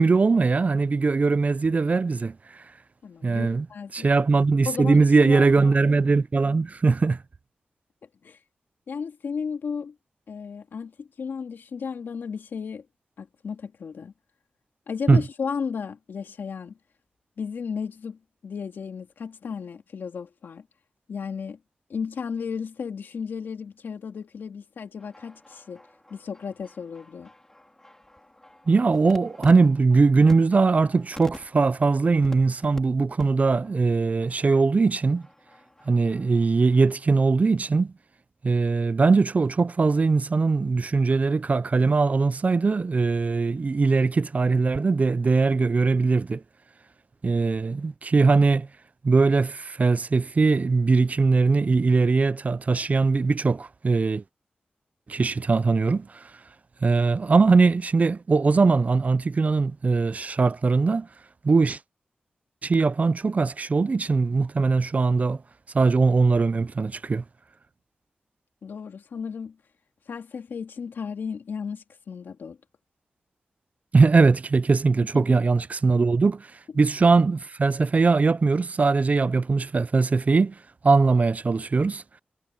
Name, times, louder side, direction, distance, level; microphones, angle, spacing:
voice 1, 0.0-2.3 3.2-3.7 3.9-7.2 15.1-15.2 28.7-35.2 35.9-37.9 38.4-46.4 47.2-48.7 49.0-54.2 55.1-56.1 56.8-61.1 61.4-61.8 62.6-65.4 65.7-67.2 73.9-76.5 76.7-80.5 80.8-82.0, right 4 dB, 45° right, 0.5 m, -21 dB
voice 2, 3.0-4.1 4.6-5.7 8.2-8.4 8.9-9.9 10.3-12.8 13.2-14.1 14.9-16.8 17.4-20.7 21.1-21.6 21.9-25.8 26.1-27.3 68.6-69.6 70.1-72.6 75.1-75.4, left 6 dB, 85° left, 2.8 m, -34 dB
sound 1, 25.0-32.8 33.2-33.3 33.5-33.8 34.2-37.0, left 1 dB, 15° left, 4.2 m, -48 dB
cardioid pair, 70°, 3 cm